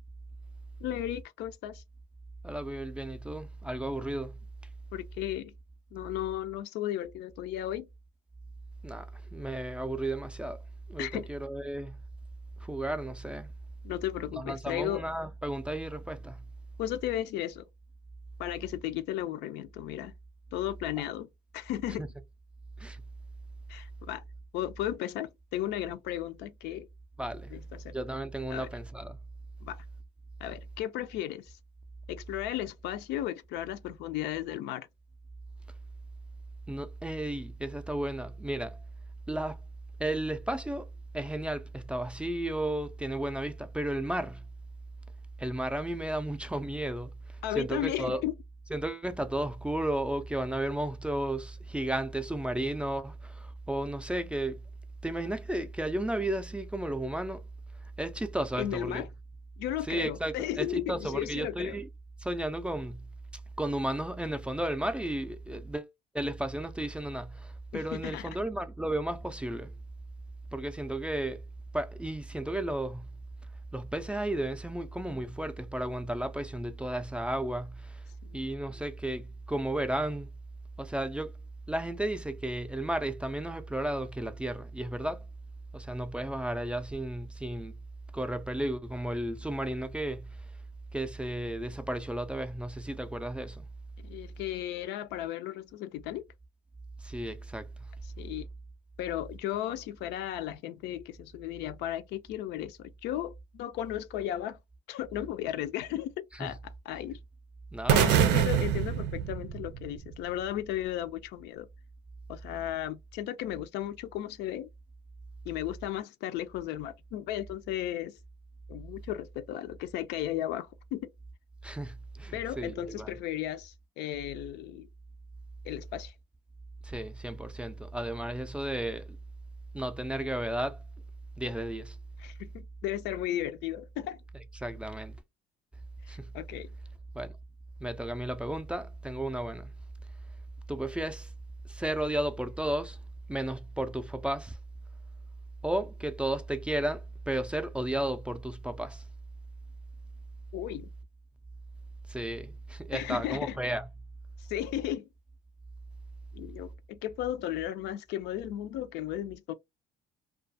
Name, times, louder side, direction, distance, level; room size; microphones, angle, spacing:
voice 1, 0.8-1.8 4.9-5.5 5.9-7.9 11.0-11.3 13.8-15.1 16.8-17.7 18.4-20.1 20.5-21.3 21.5-22.1 23.7-24.2 24.5-26.9 27.5-28.0 28.5-28.7 29.6-29.8 30.4-31.5 32.1-34.9 47.4-48.3 58.6-59.1 59.6-61.8 67.7-68.4 78.2-78.4 94.0-96.2 98.2-98.5 99.0-104.6 104.9-106.1 106.4-107.2 107.9-111.7 112.3-114.7 115.5-118.2 118.7-121.1 122.3-124.9 125.6-126.1 132.2-134.2 136.3-136.7 150.5-150.9 152.9-153.6 154.4-155.0 156.3-159.5, left 12 dB, 85° left, 0.5 m, -35 dB
voice 2, 2.4-4.3 8.8-10.6 10.9-12.0 12.6-13.5 14.4-16.4 22.0-22.1 22.8-23.0 27.2-27.5 27.9-29.2 36.7-38.8 39.3-39.6 40.0-40.9 41.1-44.4 45.4-47.1 47.6-48.2 48.7-54.6 55.0-57.4 58.0-59.0 59.9-61.9 62.2-63.0 63.6-65.9 66.1-69.7 70.5-71.4 71.7-73.1 73.7-78.0 78.3-80.3 80.8-81.4 81.7-85.3 85.7-87.7 88.1-90.3 90.9-93.6 97.0-97.7 106.3-106.5 107.7-108.3 121.6-123.1 126.8-129.1 129.7-130.8 131.4-132.0 134.5-135.1 136.1-136.3 137.1-137.4 137.8-139.7 140.7-141.3 141.7-143.0 143.3-144.6 145.6-149.0 152.1-153.9, right 1 dB, 5° right, 0.3 m, -33 dB
sound 1, 107.9-110.0, right 10 dB, 85° right, 0.5 m, -25 dB
2.4 x 2.3 x 2.6 m
cardioid pair, 110°, 17 cm